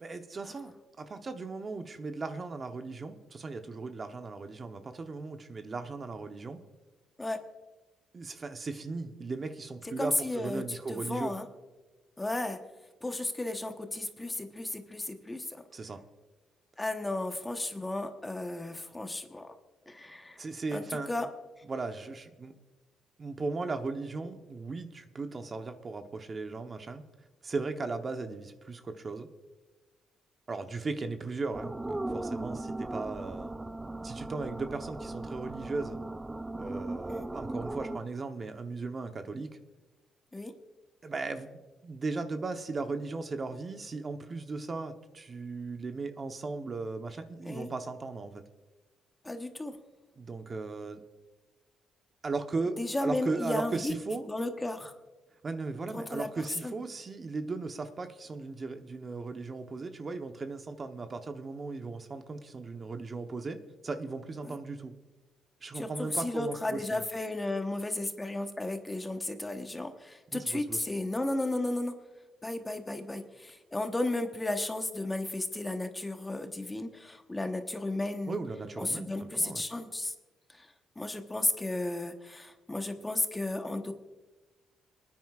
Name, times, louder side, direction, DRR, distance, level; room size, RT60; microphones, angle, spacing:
voice 1, 0.0-6.6 8.1-11.3 15.7-16.0 20.4-21.1 21.7-22.5 23.2-27.0 27.4-29.3 30.5-33.5 34.0-36.0 36.6-39.5 41.0-41.5 41.8-48.4 50.2-51.0 52.2-54.3 55.4-63.6 63.8-64.9 65.6-66.8 70.3-70.8 78.3-79.6, right 3 dB, 35° right, 7 dB, 0.9 m, -37 dB
voice 2, 10.0-11.4 12.2-12.6 13.0-15.6 16.8-19.5 19.9-20.4 20.7-21.3 37.1-37.3 40.3-40.5 47.4-47.7 49.2-49.7 52.8-53.9 54.3-54.9 55.9-56.3 56.6-56.7 64.4-64.6 65.7-71.9 72.4-78.4 78.8-80.1 80.5-80.7 81.0-83.9, left 2 dB, 15° left, 6 dB, 1.0 m, -34 dB
sound 1, 31.5-38.0, right 2 dB, 15° right, 0.4 m, -38 dB
27.0 x 9.5 x 2.4 m, 1.2 s
cardioid pair, 90°, 0 cm